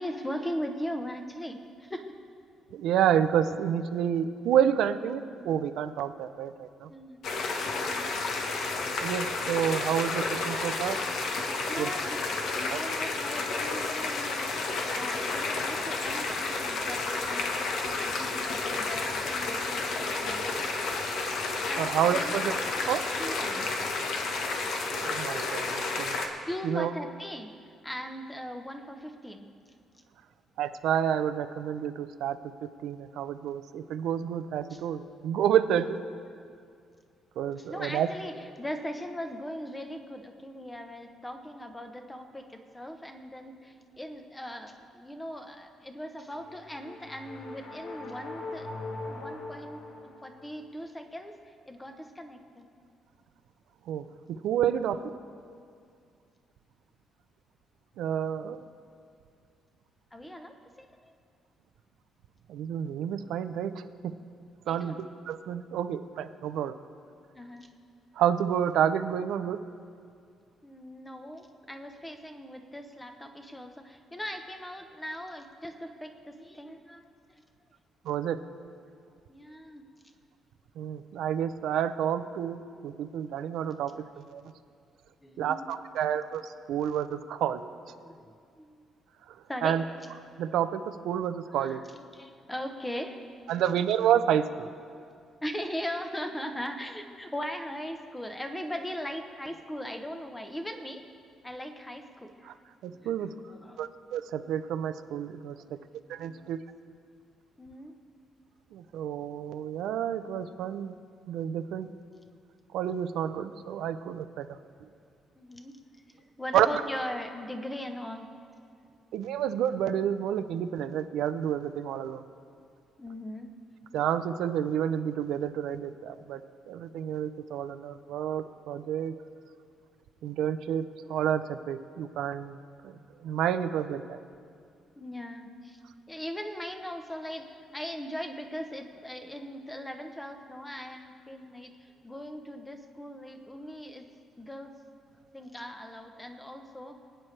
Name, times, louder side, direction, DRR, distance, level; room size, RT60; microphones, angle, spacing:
voice 1, 0.0-2.1 6.9-7.2 7.7-8.1 11.7-20.6 21.6-22.3 23.2-23.7 26.5-27.5 27.8-29.5 34.7-34.8 37.6-48.7 49.1-49.8 50.2-52.7 54.8-55.0 60.1-61.1 64.7-65.0 67.3-67.7 70.6-77.5 79.3-79.8 83.9-84.1 85.2-85.7 87.9-88.7 89.5-89.8 91.5-93.6 95.4-101.1 101.4-102.6 102.9-103.8 105.5-106.5 107.6-107.9 115.4-115.8 116.4-118.3 118.9-119.0 123.0-123.5 135.0-135.8 136.1-144.1 144.4-144.7 145.3-147.0, equal, 10° left, 6 dB, 0.8 m, -39 dB
voice 2, 2.7-6.9 9.0-11.0 11.8-11.9 12.7-12.8 21.8-22.5 22.9-23.0 25.0-26.2 26.6-26.9 30.6-32.4 32.8-36.0 37.4-38.1 53.9-55.1 58.0-58.7 62.5-64.2 64.7-64.9 65.3-66.7 68.2-69.6 78.0-78.4 80.8-83.9 84.3-84.4 85.4-86.4 86.7-87.6 89.6-89.8 90.4-91.8 93.5-94.7 102.5-102.6 102.8-103.3 103.8-105.8 106.1-106.6 108.7-111.0 111.3-111.9 112.7-114.5 116.5-116.7 119.1-122.2 123.9-126.4 126.7-129.1 130.2-132.6 132.8-132.9 133.2-134.2, right 9 dB, 85° right, 10 dB, 0.5 m, -29 dB
sound 1, 7.2-26.3, left 3 dB, 65° left, 1.1 m, -31 dB
sound 2, 46.3-50.7, left 2 dB, 90° left, 1.2 m, -41 dB
24.5 x 9.0 x 3.3 m, 2.3 s
cardioid pair, 150°, 0 cm